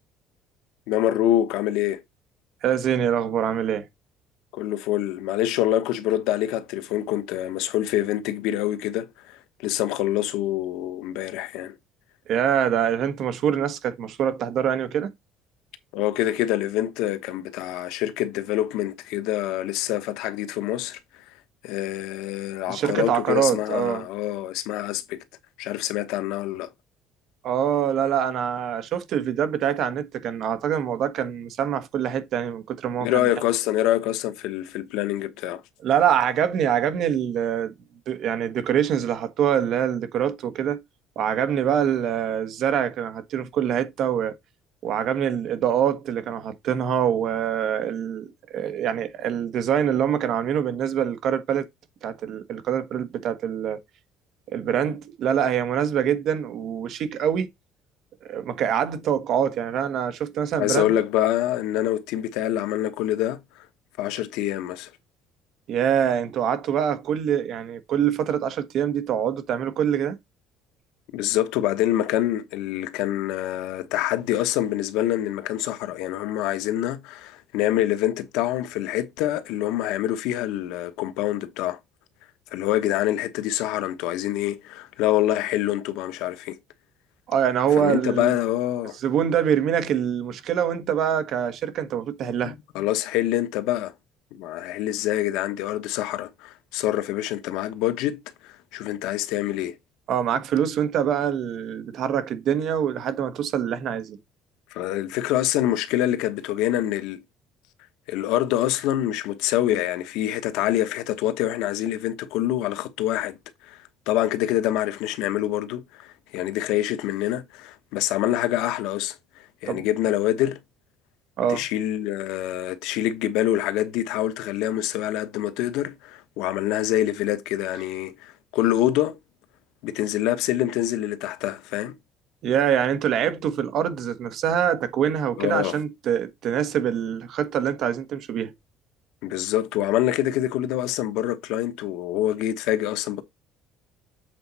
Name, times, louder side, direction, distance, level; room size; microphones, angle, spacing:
voice 1, 0.9-2.0 4.5-11.7 15.9-21.0 21.6-25.2 25.6-26.7 33.0-35.6 60.6-63.7 64.0-64.9 71.1-81.8 82.5-86.6 87.8-89.0 92.5-93.9 94.3-99.8 104.7-107.2 108.1-113.4 113.6-120.6 121.5-129.2 129.8-131.9 135.4-135.8 139.2-143.2, left 13 dB, 90° left, 1.0 m, -26 dB
voice 2, 2.6-3.9 12.3-15.1 22.7-24.1 27.4-33.2 35.8-37.7 38.1-40.8 41.2-44.3 44.8-51.7 52.0-53.8 54.5-57.5 58.2-60.9 65.7-70.1 87.3-88.3 89.0-92.5 100.1-104.2 119.7-119.8 121.4-121.6 132.4-138.5, right 9 dB, 50° right, 1.3 m, -24 dB
7.9 x 4.4 x 4.0 m
cardioid pair, 170°, 0 cm